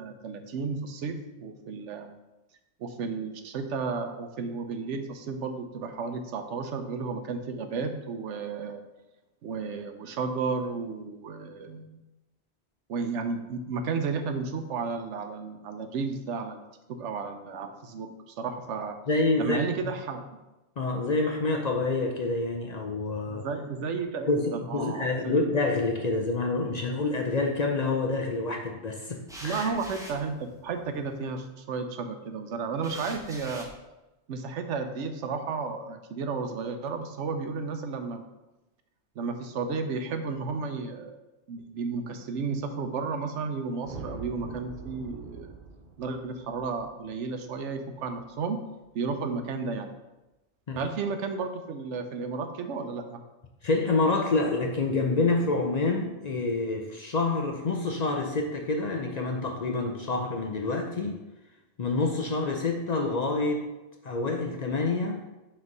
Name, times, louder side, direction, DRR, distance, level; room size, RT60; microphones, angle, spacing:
voice 1, 0.0-2.1 2.8-8.8 9.4-12.0 12.9-16.6 16.9-18.9 19.4-20.4 23.2-25.4 29.4-33.7 34.3-38.2 39.2-41.2 41.5-45.5 46.0-48.6 48.9-49.9 50.8-53.2, right 4 dB, 85° right, 7 dB, 1.0 m, -33 dB
voice 2, 19.1-19.6 20.8-23.5 24.3-29.7 50.7-50.8 53.6-61.2 61.8-63.6 64.0-65.2, left 3 dB, 50° left, 2 dB, 0.5 m, -27 dB
sound 1, 27.0-27.5 29.3-31.3 32.8-33.8, equal, 5° right, 0.7 m, -45 dB
sound 2, 43.8-48.2, right 4 dB, 50° right, 0.8 m, -44 dB
5.9 x 3.2 x 5.3 m, 1.0 s
omnidirectional pair, 1.2 m